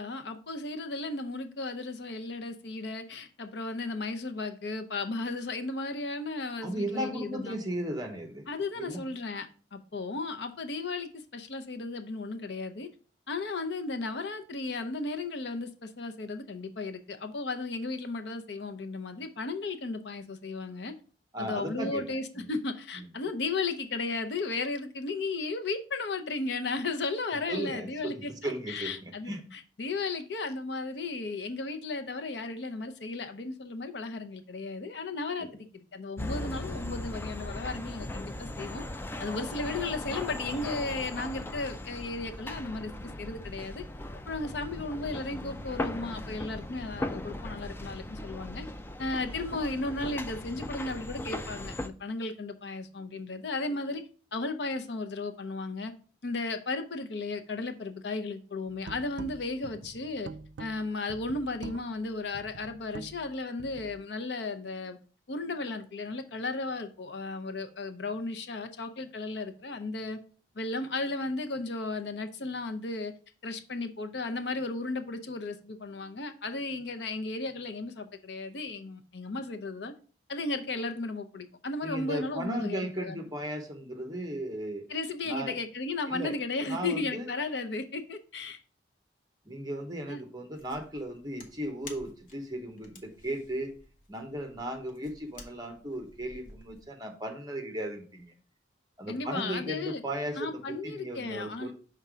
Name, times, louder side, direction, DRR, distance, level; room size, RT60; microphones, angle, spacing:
voice 1, 0.0-7.5 8.5-12.9 13.3-20.9 21.4-38.8 39.2-43.8 44.3-48.7 49.0-54.0 54.3-55.9 56.2-60.3 60.6-65.0 65.3-70.2 70.6-73.1 73.4-79.9 80.3-83.2 84.9-88.6 90.1-90.2 99.1-100.0 100.4-101.7, left 3 dB, 75° left, 8 dB, 0.7 m, -35 dB
voice 2, 6.6-8.5 8.8-9.0 21.3-22.0 22.3-22.5 22.9-23.1 27.5-29.4 81.8-84.9 85.2-85.6 86.1-86.3 86.7-87.3 89.4-93.8 94.1-98.3 99.0-101.8, right 1 dB, 20° right, 4 dB, 1.0 m, -36 dB
sound 1, 36.2-51.9, left 1 dB, 10° left, 0.3 m, -38 dB
sound 2, 58.7-64.0, right 3 dB, 85° right, 0.5 m, -46 dB
sound 3, 90.5-96.9, left 3 dB, 45° left, 1.0 m, -53 dB
5.6 x 3.6 x 4.9 m, 0.39 s
head